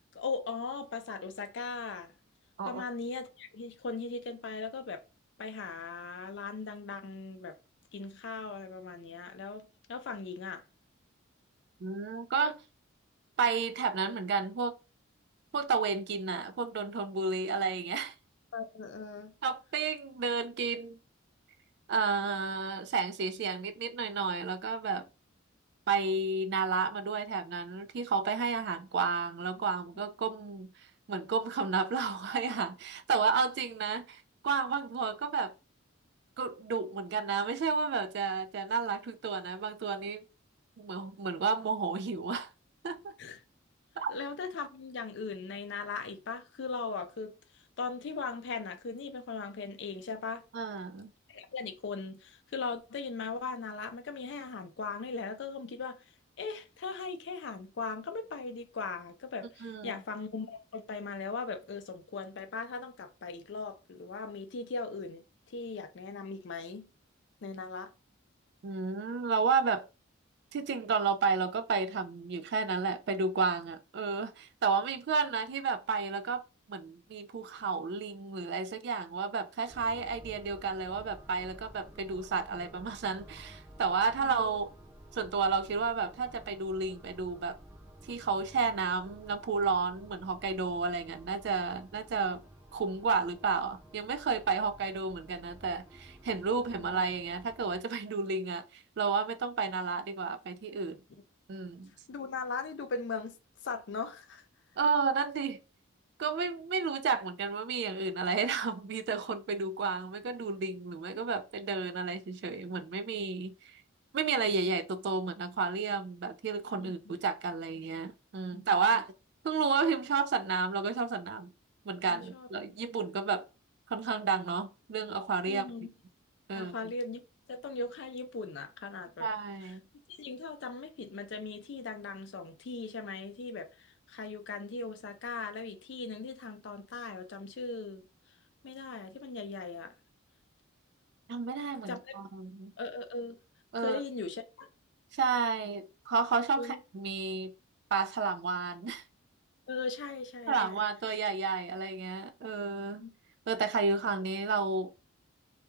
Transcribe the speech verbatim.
โอ้อ๋อปราสาทโอซาก้าอ๋อประมาณนี้อะที่คนฮิตๆกันไปแล้วก็แบบไปหาร้านดังๆแบบกินข้าวอะไรประมาณเนี้ยแล้วแล้วฝั่งหญิงอ่ะอืมก็ไปแถบนั้นเหมือนกันพวกพวกตะเวนกินอ่ะพวกดนทนบุรีอะไรอย่างเงี้ย เออเออเออ ช้อปปิ้งเดินกินเอ่อแสงสีเสียงนิดนิดหน่อยหน่อยๆแล้วก็แบบไปนาระมาด้วยแถบนั้นที่เขาไปให้อาหารกวางแล้วกวางมันก็ก้มเหมือนก้มคำนับเราให้อาหารแต่ว่าเอาจริงนะกวางบางตัวก็แบบก็ดุเหมือนกันนะไม่ใช่ว่าแบบจะจะน่ารักทุกตัวนะบางตัวนี้เหมือนเหมือนว่าโมโหหิวอะ แล้วได้ทำอย่างอื่นในนาระอีกปะคือเราอ่ะคือตอนที่วางแผนอ่ะคือนี่เป็นคนวางแผนเองใช่ปะ อ่ากับเพื่อนอีกคนคือเราได้ยินมาว่านาระมันก็มีให้อาหารกวางนี่แหละแล้วก็คงคิดว่าเอ๊ะถ้าให้แค่อาหารกวางก็ไม่ไปดีกว่าก็แบบอือยากฟังมมุมมองคนไปมาแล้วว่าแบบเออสมควรไปป้าถ้าต้องกลับไปอีกรอบหรือว่ามีที่เที่ยวอื่นที่อยากแนะนำอีกไหมในนาระอืมเราว่าแบบที่จริงตอนเราไปเราก็ไปทำอยู่แค่นั้นแหละไปดูกวางอ่ะเออแต่ว่ามีเพื่อนนะที่แบบไปแล้วก็เหมือนมีภูเขาลิงหรืออะไรสักอย่างว่าแบบคล้ายๆไอเดียเดียวกันเลยว่าแบบไปแล้วก็แบบไปดูสัตว์อะไรประมาณนั้นแต่ว่าถ้าเราส่วนตัวเราคิดว่าแบบถ้าจะไปดูลิงไปดูแบบที่เขาแช่น้ำน้ำพุร้อนเหมือนฮอกไกโดอะไรเงี้ยน่าจะน่าจะคุ้มกว่าหรือเปล่ายังไม่เคยไปฮอกไกโดเหมือนกันนะแต่ เห็นรูปเห็นอะไรอย่างเงี้ยถ้าเกิดว่าจะไปดูลิงอะเราว่าไม่ต้องไปนาระดีกว่าไปที่อื่นอืมดูนาระนี่ดูเป็นเมืองสัตว์เนาะเออนั่นดิก็ไม่ไม่รู้จักเหมือนกันว่ามีอย่างอื่นอะไรให้ทำมีแต่คนไปดูกวางไม่ก็ดูลิงหรือไม่ก็แบบไปเดินอะไรเฉยๆเหมือนไม่มีไม่มีอะไรใหญ่ๆโตๆเหมือนอควาเรียมแบบที่คนอื่นรู้จักกันอะไรเงี้ยอืมแต่ว่าเพิ่งรู้ว่าพิมพ์ชอบสัตว์น้ำเราก็ชอบสัตว์น้ำเหมือนกันก็ชอบแล้วญี่ปุ่นก็แบบค่อนข้างดังเนาะเรื่องอควาเรียมอืม เออ อควาเรียมญี่ปุ่นจะต้องยกให้ญี่ปุ่นอะขนาดแบใช่บที่จริงถ้าเราจำไม่ผิดมันจะมีที่ดังๆสองที่ใช่ไหมที่แบบคายูกันที่โอซาก้าแล้วอีกที่หนึ่งที่ทางตอนใต้เราจำชื่อไม่ได้อะที่มันใหญ่ๆอะทำไม่ได้เหมือนจำได้กันเออเออเออเคยได้ยินเอออยู่ใช่ปะใช่เพราะเขาชอบแข่งคือมีปลาฉลามวาฬ เออใช่ใช่ฉลามใช่วาฬตัวใหญ่ๆอะไรเงี้ยเออเออแต่คายูครั้งนี้เรา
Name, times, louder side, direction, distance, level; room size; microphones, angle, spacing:
voice 1, 0.1-2.1 2.7-5.0 5.4-7.6 7.9-10.6 18.5-19.3 43.2-43.4 44.1-50.5 51.3-56.0 56.4-65.2 65.5-66.9 67.4-67.9 84.2-84.5 96.8-96.9 102.1-103.4 103.6-104.4 116.7-117.0 118.5-118.7 122.1-122.5 125.5-125.9 126.5-127.2 127.5-129.3 130.1-138.0 138.6-139.9 141.9-142.1 142.8-143.4 143.8-144.7 146.6-146.8 149.7-150.8 153.0-153.1, left 4 dB, 60° left, 0.4 m, -39 dB
voice 2, 11.8-12.6 13.4-14.7 15.5-18.1 19.4-21.0 21.9-25.1 25.9-30.7 31.1-35.5 36.4-40.2 40.8-42.5 42.8-43.1 44.0-44.1 50.5-51.1 59.6-60.0 68.6-69.9 70.5-76.4 76.7-84.7 85.1-87.6 88.1-92.4 92.7-101.0 101.5-101.9 104.8-105.6 106.2-113.8 114.1-119.1 119.4-121.5 121.9-123.5 123.9-125.6 126.5-126.7 129.2-129.8 141.3-142.7 143.7-144.0 145.1-147.5 147.9-149.0 150.5-153.0 153.5-154.9, right 5 dB, 55° right, 0.3 m, -31 dB
sound 1, 79.7-97.8, right 1 dB, 10° right, 0.6 m, -53 dB
2.3 x 2.2 x 2.9 m
head